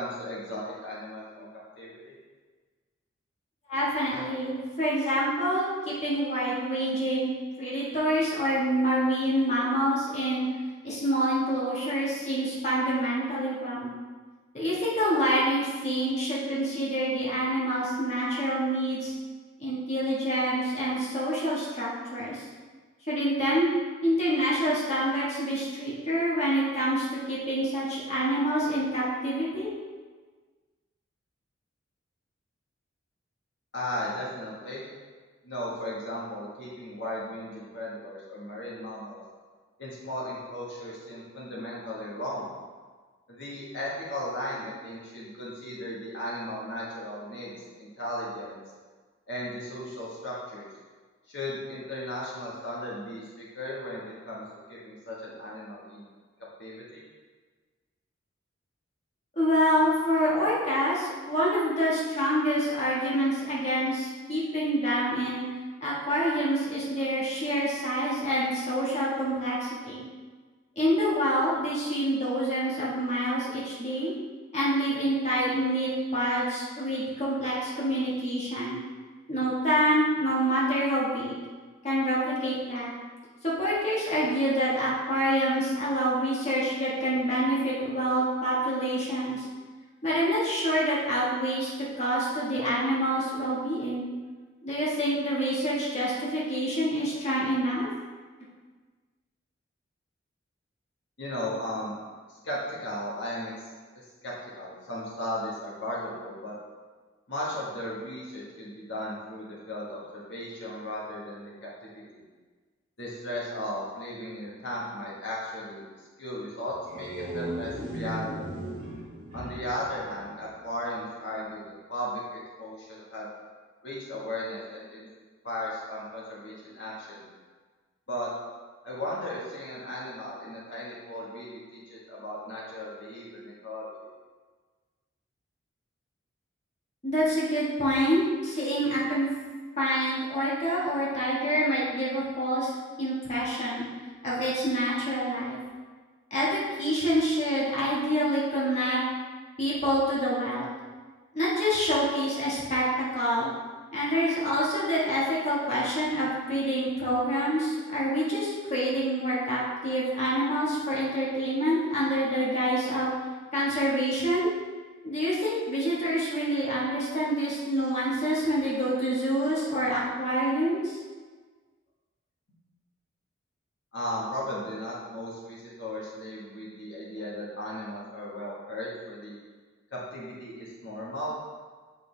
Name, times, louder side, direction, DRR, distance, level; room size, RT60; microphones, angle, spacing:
voice 1, 0.0-1.5 1.8-2.1 18.4-18.5 33.7-34.9 35.4-39.3 39.8-42.5 43.3-48.6 49.3-50.7 51.3-54.4 54.7-56.0 56.6-57.0 101.2-102.0 102.3-103.7 104.2-106.6 107.3-112.2 113.0-115.9 116.2-118.5 119.3-123.3 123.8-125.1 125.4-127.3 128.1-128.3 128.8-134.0 173.9-179.4 179.9-181.3, left 1 dB, 70° left, -5 dB, 1.5 m, -36 dB
voice 2, 3.7-7.3 7.6-10.5 10.8-13.9 14.5-19.1 19.6-22.5 23.1-23.7 24.0-29.7 59.3-65.4 65.8-70.0 70.8-74.1 74.5-78.8 79.3-81.4 81.8-82.9 83.4-89.5 90.0-91.7 92.0-94.1 94.6-97.9 137.0-139.3 139.8-143.8 144.2-145.6 146.3-149.0 149.6-150.7 151.3-153.5 153.9-163.1 163.5-164.5 165.0-171.0, equal, 35° left, -7 dB, 1.6 m, -27 dB
sound 1, 116.7-120.9, right 1 dB, 45° right, 1.4 m, -37 dB
7.5 x 5.2 x 3.3 m, 1.4 s
head